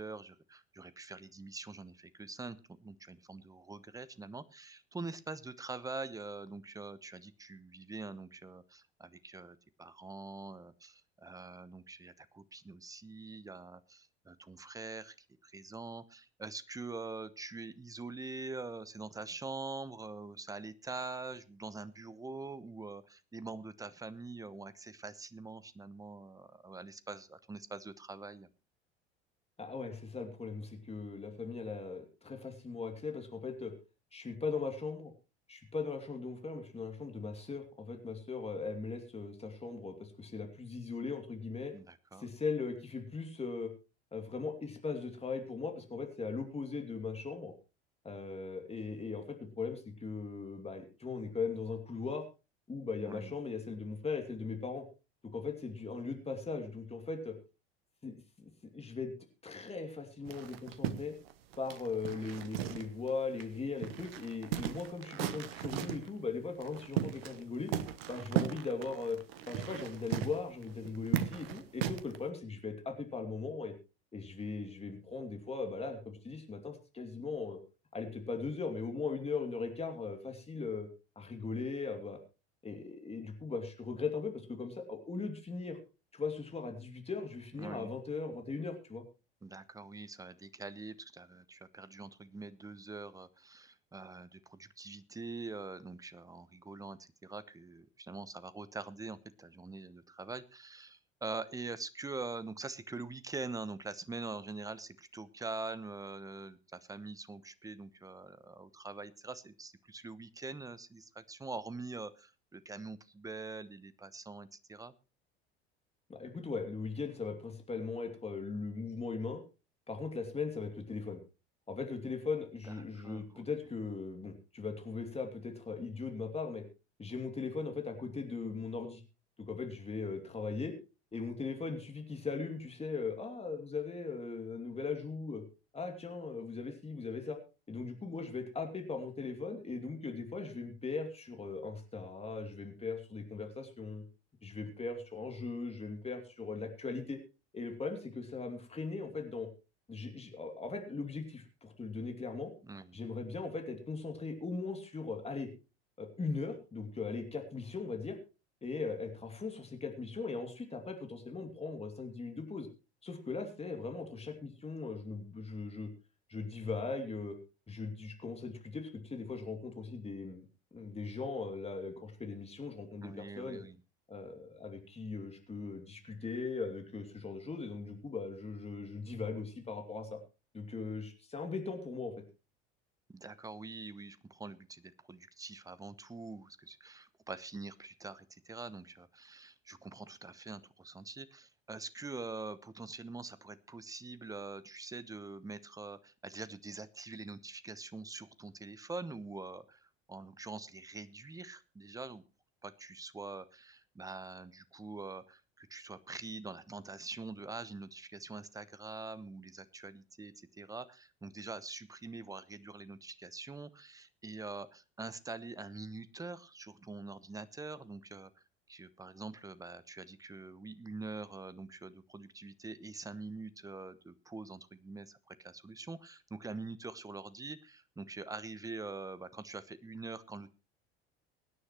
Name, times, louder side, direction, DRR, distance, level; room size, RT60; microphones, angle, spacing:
voice 1, 0.0-28.5 41.7-42.2 53.0-53.3 87.6-87.9 89.4-114.9 122.6-123.4 152.6-153.0 173.0-173.8 183.1-202.2 202.6-218.3 218.7-230.5, right 3 dB, 10° right, 16 dB, 1.0 m, -45 dB
voice 2, 29.6-33.7 34.1-35.1 35.5-41.7 42.2-43.7 44.1-47.5 48.0-52.2 52.7-54.8 55.3-57.3 58.0-58.1 58.7-59.1 59.4-61.1 61.6-67.7 68.1-69.2 69.5-73.7 74.1-77.6 77.9-80.9 81.2-82.2 82.6-85.8 86.1-89.0 116.1-119.4 119.9-121.2 121.7-126.6 127.0-129.0 129.4-130.7 131.1-135.4 135.7-137.4 137.7-144.0 144.4-147.2 147.5-149.5 149.9-152.5 152.9-155.5 156.0-158.2 158.6-162.7 163.0-165.9 166.3-167.4 167.7-170.4 170.7-173.6 174.1-180.2 180.5-182.1, left 4 dB, 20° left, 4 dB, 2.7 m, -39 dB
sound 1, 60.2-63.1 63.4-63.5 63.8-66.1 66.6-67.4 67.7-72.2, right 11 dB, 65° right, 1.3 m, -36 dB
24.0 x 9.7 x 3.1 m, 0.31 s
figure-of-eight pair, 70°, 32 cm